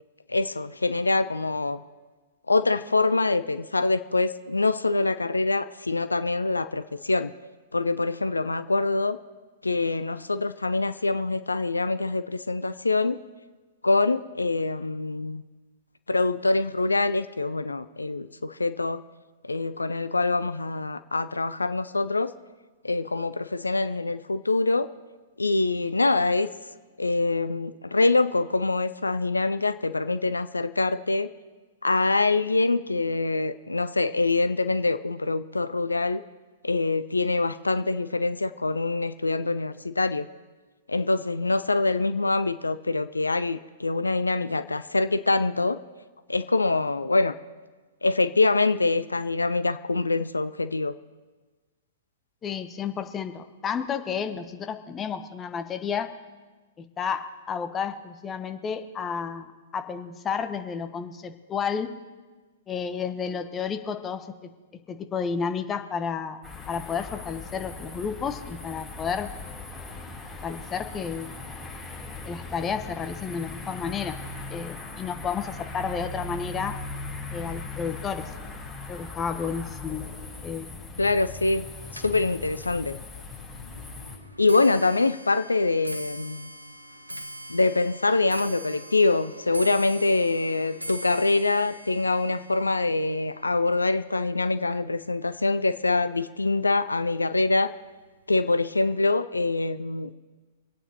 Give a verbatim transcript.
eso, genera como otra forma de pensar después, no solo la carrera, sino también la profesión. Porque, por ejemplo, me acuerdo que nosotros también hacíamos estas dinámicas de presentación con eh, productores rurales, que bueno, el sujeto eh, con el cual vamos a, a trabajar nosotros eh, como profesionales en el futuro. Y nada, es eh, re loco cómo esas dinámicas te permiten acercarte a alguien que, no sé, evidentemente un productor rural eh, tiene bastantes diferencias con un estudiante universitario. Entonces, no ser del mismo ámbito, pero que, al- que una dinámica te acerque tanto, es como, bueno, efectivamente estas dinámicas cumplen su objetivo. Sí, cien por ciento. Tanto que nosotros tenemos una materia que está abocada exclusivamente a, a pensar desde lo conceptual eh, y desde lo teórico todos este, este tipo de dinámicas para, para poder fortalecer los grupos y para poder fortalecer que, que las tareas se realicen de la mejor manera eh, y nos podamos acercar de otra manera eh, a los productores. Creo que estaba buenísimo. Eh, Claro, sí, súper interesante. Y bueno, también es parte de, de pensar, digamos, lo colectivo. Seguramente tu carrera tenga una forma de abordar estas dinámicas de presentación que sea distinta a mi carrera, que por ejemplo, eh,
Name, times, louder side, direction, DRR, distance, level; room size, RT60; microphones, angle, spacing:
voice 1, 0.3-1.8 2.5-7.3 7.7-9.2 9.6-13.2 13.8-15.4 16.1-19.0 19.4-22.3 22.8-24.9 25.4-26.5 27.0-31.3 31.8-36.2 36.6-40.3 40.9-45.8 46.3-47.3 48.0-50.9 81.0-81.7 81.9-83.0 84.4-86.5 87.5-97.7 98.3-100.1, left 3 dB, 80° left, 12 dB, 0.5 m, -24 dB
voice 2, 52.4-56.1 56.8-61.9 62.7-69.3 70.4-71.4 72.2-74.2 74.5-76.8 77.3-78.3 78.9-80.1 80.4-80.8, left 6 dB, 20° left, 7 dB, 1.1 m, -31 dB
sound 1, 66.4-84.2, left 3 dB, 5° left, 6.1 m, -39 dB
Clock, 81.9-95.2 95.6-96.0 96.8-96.9 97.2-97.6 97.9-98.0, right 1 dB, 85° right, 1.0 m, -42 dB
25.0 x 8.8 x 4.3 m, 1.3 s
figure-of-eight pair, 105°, 0 cm